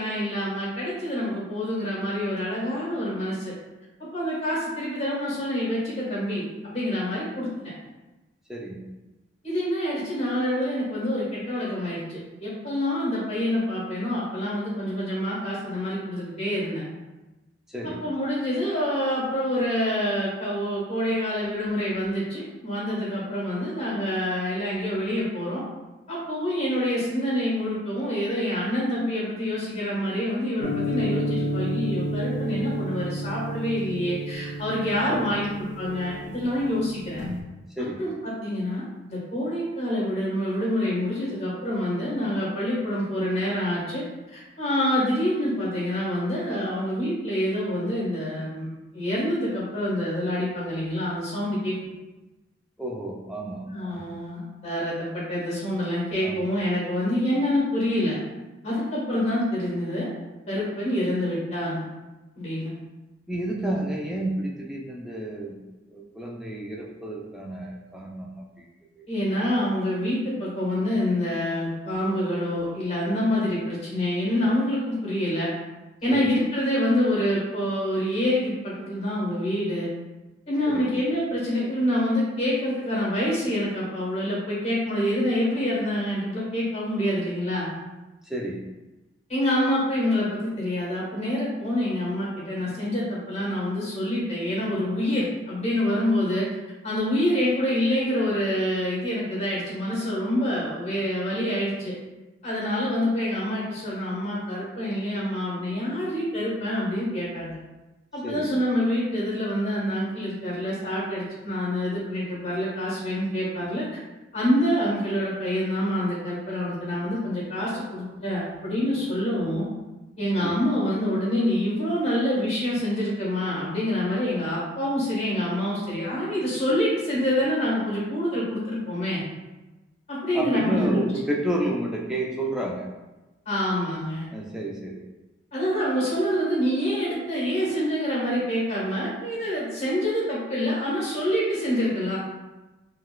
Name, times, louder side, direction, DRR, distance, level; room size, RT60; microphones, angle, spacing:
voice 1, 0.0-3.5 4.1-7.7 9.4-16.8 17.8-25.6 26.1-37.2 38.0-51.8 53.7-58.2 58.6-60.1 60.5-61.9 62.3-62.7 69.1-75.5 76.0-79.9 80.5-87.7 89.3-96.5 96.8-101.9 102.4-107.6 108.1-114.0 114.3-119.6 120.2-129.2 130.1-131.1 133.4-134.3 135.5-142.2, left 1 dB, 30° left, -6 dB, 1.2 m, -26 dB
voice 2, 8.5-8.8 17.7-18.0 35.1-35.4 37.8-38.1 52.8-54.0 56.2-56.5 63.3-65.6 65.9-68.6 69.0-69.1 76.1-76.3 80.7-80.8 88.2-88.6 108.2-108.5 120.4-120.6 130.3-132.9 134.3-135.1, right 1 dB, 5° right, -3 dB, 0.4 m, -31 dB
sound 1, 30.6-37.4, equal, 65° left, 0.4 m, -31 dB
4.2 x 2.3 x 2.2 m, 1.1 s
head